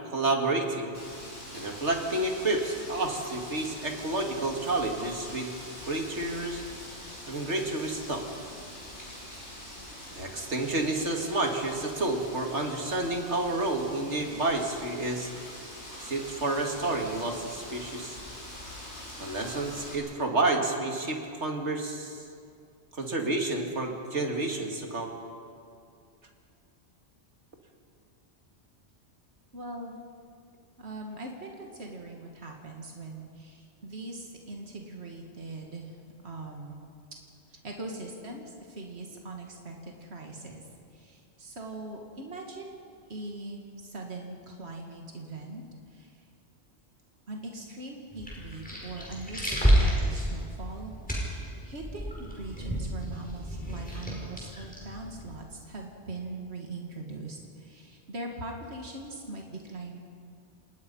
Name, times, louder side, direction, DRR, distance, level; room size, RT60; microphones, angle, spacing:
voice 1, 0.1-1.0 1.5-5.5 5.8-6.6 7.3-8.3 10.1-15.4 16.0-18.2 19.2-22.2 23.0-25.1, right 2 dB, 85° right, 2 dB, 2.6 m, -30 dB
Wind, 0.9-20.0, left 1 dB, 85° left, 6.1 m, -44 dB
voice 2, 29.5-29.9 30.8-36.0 36.2-36.9 37.5-45.6 45.9-46.2 47.3-60.0, right 2 dB, 70° right, 1 dB, 2.4 m, -41 dB
sound 1, 48.1-55.4, equal, 5° left, 5.6 m, -30 dB
28.5 x 19.0 x 5.6 m, 2.4 s
omnidirectional pair, 1.2 m